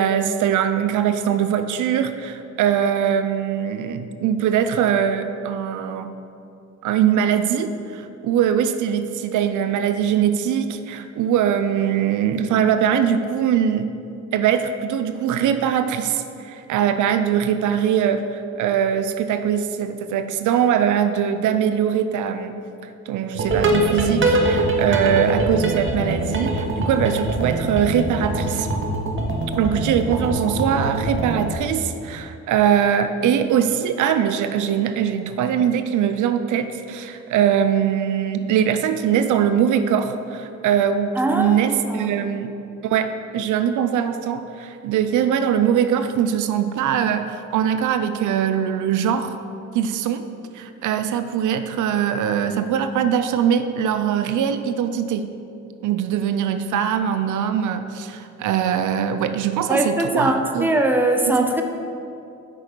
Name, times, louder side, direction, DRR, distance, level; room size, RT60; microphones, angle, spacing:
voice 1, 0.0-6.2 6.8-13.9 14.3-22.6 23.1-28.7 29.6-42.5 42.8-49.4 49.7-50.2 50.5-55.3 55.8-60.7 61.3-61.6, right 8 dB, 80° right, 9 dB, 0.6 m, -22 dB
sound 1, 23.3-31.6, right 1 dB, 40° right, 1.1 m, -23 dB
voice 2, 41.2-42.1 59.7-61.6, right 1 dB, 5° right, 4 dB, 0.8 m, -21 dB
8.7 x 6.5 x 4.5 m, 2.6 s
cardioid pair, 90°, 30 cm